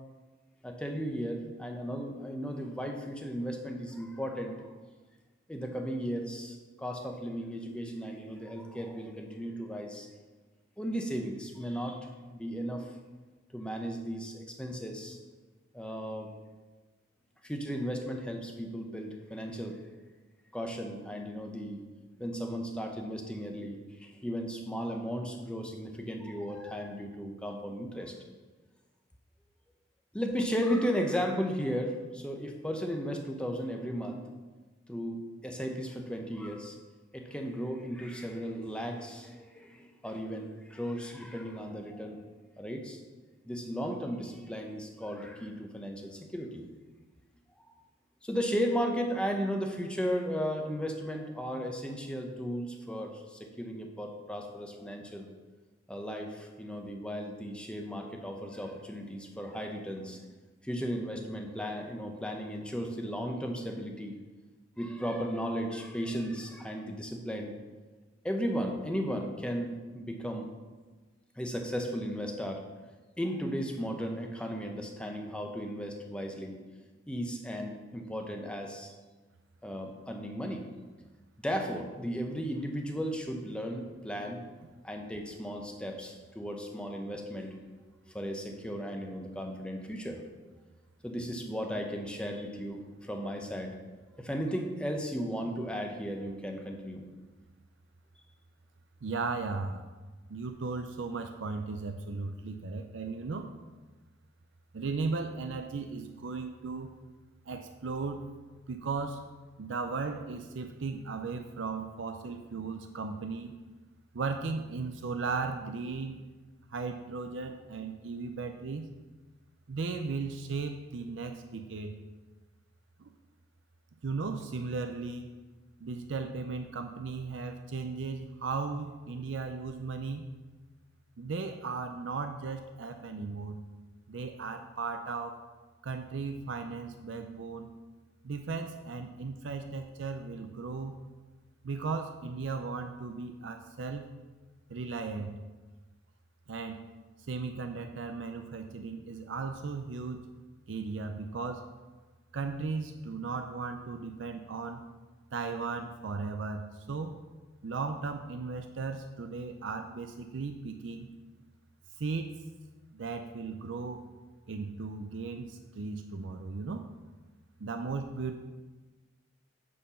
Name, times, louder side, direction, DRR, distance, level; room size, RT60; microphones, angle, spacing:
voice 1, 0.6-4.7 5.5-10.1 10.8-12.9 13.5-15.2 15.7-16.3 17.4-19.8 20.5-21.8 22.2-28.1 30.1-34.2 34.9-35.2 35.4-36.8 37.1-42.2 42.6-43.0 43.4-46.6 48.2-55.3 55.9-60.2 60.6-64.1 64.8-67.5 68.2-70.5 71.4-72.6 73.2-76.6 77.1-78.9 79.6-80.7 81.4-84.4 84.8-87.6 88.1-90.2 91.0-93.8 94.2-97.0, equal, 5° left, 2 dB, 0.8 m, -35 dB
voice 2, 99.0-99.9 100.3-103.5 104.7-106.9 107.5-108.3 108.7-109.2 109.6-113.6 114.1-116.2 116.7-118.9 119.7-121.9 123.0-123.1 124.0-125.3 125.8-130.2 131.2-133.6 134.1-135.4 135.8-137.7 138.2-141.0 141.6-144.1 144.7-145.3 146.5-146.8 147.3-150.2 150.7-151.6 152.3-154.8 155.3-157.2 157.6-161.1 162.0-162.3 162.9-164.0 164.5-166.9 167.6-168.4, right 4 dB, 70° right, 7 dB, 0.5 m, -36 dB
8.4 x 4.4 x 5.6 m, 1.3 s
head